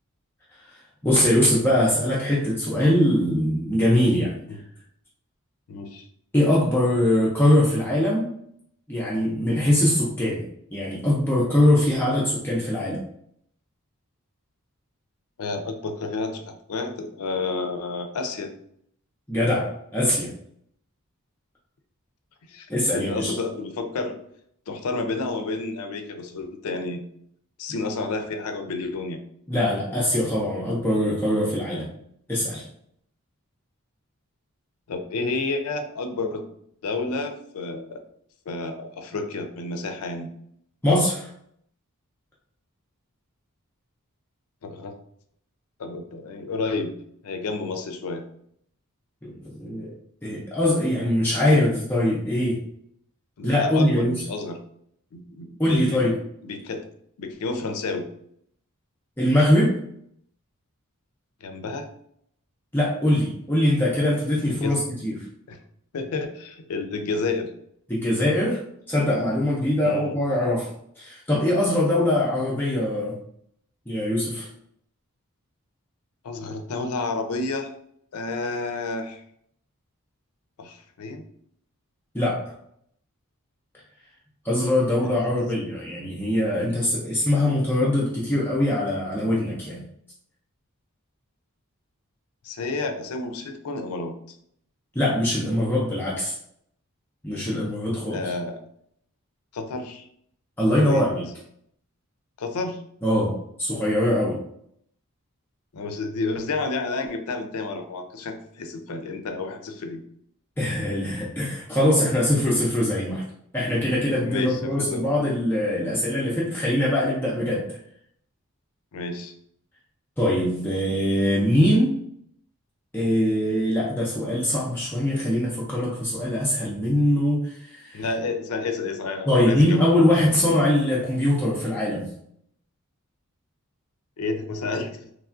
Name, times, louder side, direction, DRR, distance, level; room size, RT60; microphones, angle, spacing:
voice 1, 1.0-4.4 6.3-8.3 8.9-13.0 19.3-20.3 22.7-23.3 29.5-31.9 32.3-32.6 40.8-41.3 49.2-49.9 50.2-52.6 53.4-54.2 55.6-56.2 59.2-59.7 62.7-65.1 67.9-68.6 68.9-70.7 71.0-73.2 73.9-74.5 82.1-82.4 84.4-89.8 94.9-96.3 97.2-98.3 100.6-101.2 103.0-104.4 110.6-113.2 113.5-117.6 120.2-122.0 122.9-128.1 129.3-132.1, left 1 dB, 10° left, -6 dB, 0.4 m, -22 dB
voice 2, 5.7-6.1 15.4-18.5 22.5-24.2 24.7-27.1 27.6-29.2 31.7-31.8 34.9-36.5 36.8-38.0 38.5-40.3 44.6-44.9 45.8-47.0 47.2-48.2 51.4-51.8 53.4-54.6 55.1-56.1 56.4-56.9 57.2-58.1 61.4-61.9 64.5-64.8 65.5-65.6 65.9-67.5 69.8-70.1 76.2-77.7 78.1-79.2 80.6-81.3 85.0-85.1 92.4-94.2 98.1-98.6 99.5-100.1 100.8-101.0 102.4-102.8 105.7-110.0 114.2-115.0 118.9-119.3 127.9-129.8 130.4-130.6 134.2-135.1, left 3 dB, 80° left, 6 dB, 0.4 m, -30 dB
3.2 x 2.3 x 2.4 m, 0.69 s
head